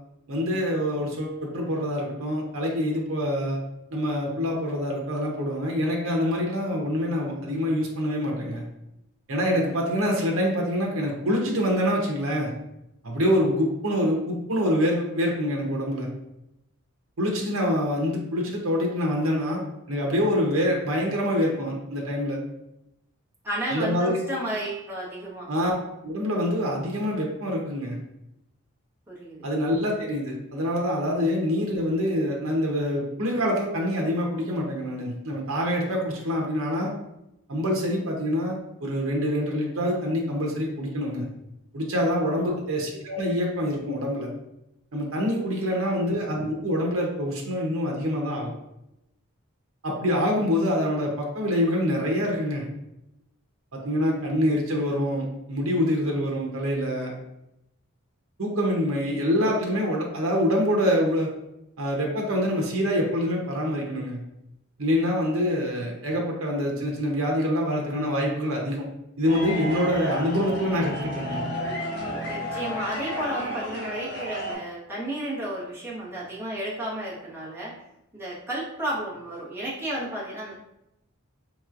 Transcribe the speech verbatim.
வந்து ஒரு ஸ்வெட்டர் போடுறதா இருக்கட்டும், தலைக்கு இது போ நம்ம குல்லா போடுறதா இருக்கட்டும், அதெல்லாம் போடுவாங்க. எனக்கு அந்த மாரிலாம் ஒண்ணுமே நான் அதிகமா யூஸ் பண்ணவே மாட்டேங்க. ஏன்னா, எனக்கு பார்த்தீங்கன்னா, சில டைம் பார்த்தீங்கன்னா, எனக்கு குளிச்சுட்டு வந்தேன்னா வச்சுக்கங்களேன், அப்படியே ஒரு குப்புன்னு ஒரு குப்புன்னு ஒரு வேர் வேர்க்குங்க எனக்கு உடம்புல. குளிச்சுட்டு நான் வந்து குளிச்சுட்டு தொவட்டிட்டு நான் வந்தேன்னா, எனக்கு அப்படியே ஒரு வே பயங்கரமா வேர்க்கும் அந்த டைம்ல. அனல் அந்த வந்து மாதிரி உஷ்ணமாயிரும் அதிகமா. ஆ உடம்புல வந்து அதிகமா வெப்பம் இருக்குங்க. புரியுது. அது நல்லா தெரியுது. அதனால தான் அதாவது நீர்ல வந்து நான் இந்த வ குளிர்காலத்தில தண்ணி அதிகமா குடிக்க மாட்டேங்க நானு. நம்ம தாகம் எடுத்தா குடிச்சுக்கலாம் அப்படின்னு. ஆனா, கம்பல்சரி பார்த்தீங்கன்னா, ஒரு ரெண்டு, ரெண்டு அரை லிட்டராவது தண்ணி கம்பல்சரி குடிக்கணுங்க. குடிச்சா தான் உடம்புக்கு தே சீரான இயக்கம் இருக்கும் உடம்புல. நம்ம தண்ணி குடிக்கலன்னா வந்து, அது வந்து உடம்புல இருக்க உஷ்ணம் இன்னும் அதிகமா தான் ஆகும். அப்படி ஆகும்போது அதனோட பக்க விளைவுகள் நெறைய இருக்குங்க. பார்த்தீங்கன்னா, கண் எரிச்சல் வரும், முடி உதிர்தல் வரும் தலையில, தூக்கமின்மை எல்லாத்துக்குமே உட அதாவது உடம்போட உ அ வெப்பத்த வந்து நம்ம சீரா எப்பொழுதுமே பராமரிக்கணுங்க. இல்லைன்னா வந்து ஏகப்பட்ட அந்த சின்ன சின்ன வியாதிகள்லாம் வர்றதுக்கான வாய்ப்புகள் அதிகம். இது வந்து என்னோட அனுபவத்துல நான் கத்துக்கிட்டேங்க. நிச்சயமா. அதேபோல வந்து பார்த்தீங்கன்னா, நெறைய பேர் இந்த தண்ணீர்ன்ற ஒரு விஷயம் வந்து அதிகமா எடுக்காம இருக்கனால, இந்த கல் ப்ராப்ளம் வரும். எனக்கே வந்து பார்த்தீங்கன்னா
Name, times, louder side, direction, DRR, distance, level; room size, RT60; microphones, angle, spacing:
voice 1, 0.3-3.6 3.9-8.6 9.3-12.5 13.0-16.1 17.2-19.6 19.9-22.4 23.7-24.2 25.5-25.7 26.0-28.0 29.4-36.9 37.5-38.5 38.8-41.3 41.7-44.3 44.9-48.5 49.8-52.6 53.7-57.1 58.4-61.3 61.8-64.2 64.8-68.9 69.2-71.4, equal, 75° right, 0 dB, 0.8 m, -25 dB
voice 2, 23.4-25.5 29.1-29.5 42.2-42.5 45.7-46.0 72.3-77.8 78.1-80.5, right 1 dB, 10° right, -9 dB, 1.3 m, -32 dB
sound 1, 69.3-74.5, left 1 dB, 55° left, 1.2 m, -32 dB
4.7 x 3.0 x 2.4 m, 0.86 s
head